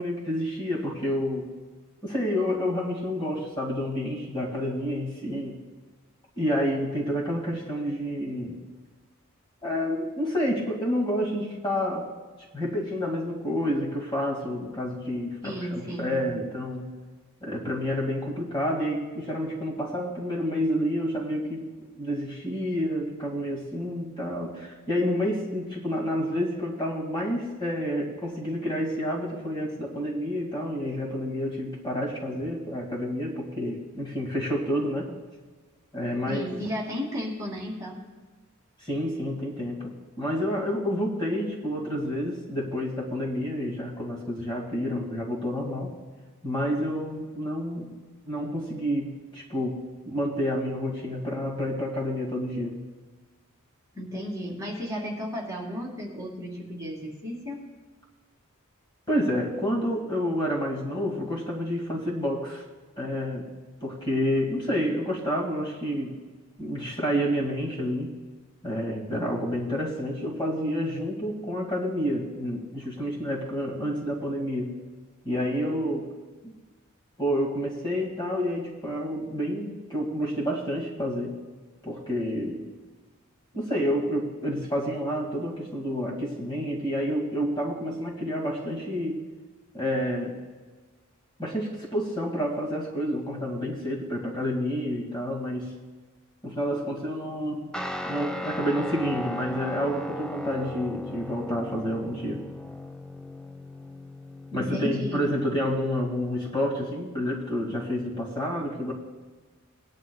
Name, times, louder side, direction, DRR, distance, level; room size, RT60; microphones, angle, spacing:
voice 1, 0.0-1.5 2.0-5.6 6.4-8.6 9.6-12.1 12.5-17.0 17.4-21.7 21.9-35.2 35.9-36.5 38.8-46.0 46.4-47.9 48.3-52.8 59.1-62.6 63.0-63.5 63.8-66.2 66.6-68.1 68.6-74.8 75.2-76.1 77.2-81.4 81.8-82.7 83.5-89.2 89.7-90.4 91.4-95.7 96.4-97.7 98.1-102.4 104.5-108.9, equal, 20° left, -3 dB, 2.2 m, -29 dB
voice 2, 15.4-16.2 36.3-38.0 53.9-57.6 104.5-105.2, equal, 15° right, -3 dB, 2.4 m, -34 dB
Guitar, 97.7-106.5, left 1 dB, 5° left, 0.5 m, -37 dB
19.5 x 10.5 x 2.4 m, 1.3 s
head